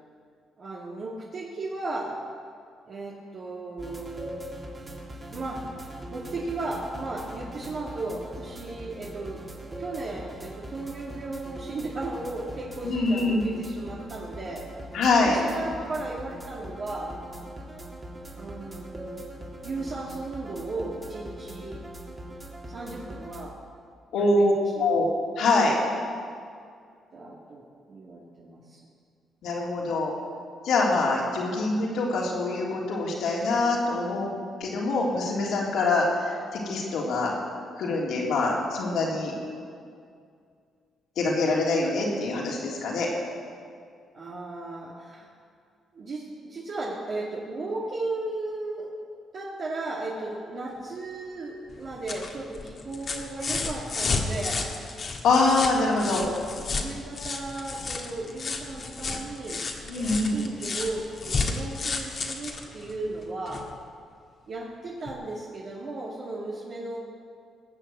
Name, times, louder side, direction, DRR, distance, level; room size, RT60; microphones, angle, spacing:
voice 1, 0.6-2.1 2.9-4.4 5.3-5.6 6.1-9.4 9.8-14.6 15.2-17.1 18.3-19.3 19.6-21.8 22.7-23.5 24.1-24.4 24.8-24.9 27.1-28.8 44.1-45.3 45.9-48.9 49.3-54.7 55.7-56.0 56.8-63.6 64.5-67.0, right 2 dB, 50° right, -4 dB, 2.2 m, -35 dB
sound 1, 3.8-23.4, right 1 dB, 25° right, 2.4 m, -41 dB
voice 2, 12.8-13.5 14.9-15.4 24.1-24.5 24.8-25.1 25.4-25.8 29.4-30.1 30.6-34.3 34.6-37.3 37.8-39.3 41.2-43.1 55.2-56.3 59.9-60.4, left 3 dB, 80° left, -2 dB, 3.4 m, -24 dB
sound 2, 51.7-63.7 65.1-65.2, left 4 dB, 45° left, 1.7 m, -32 dB
19.5 x 7.1 x 7.9 m, 2.3 s
cardioid pair, 90°, 0 cm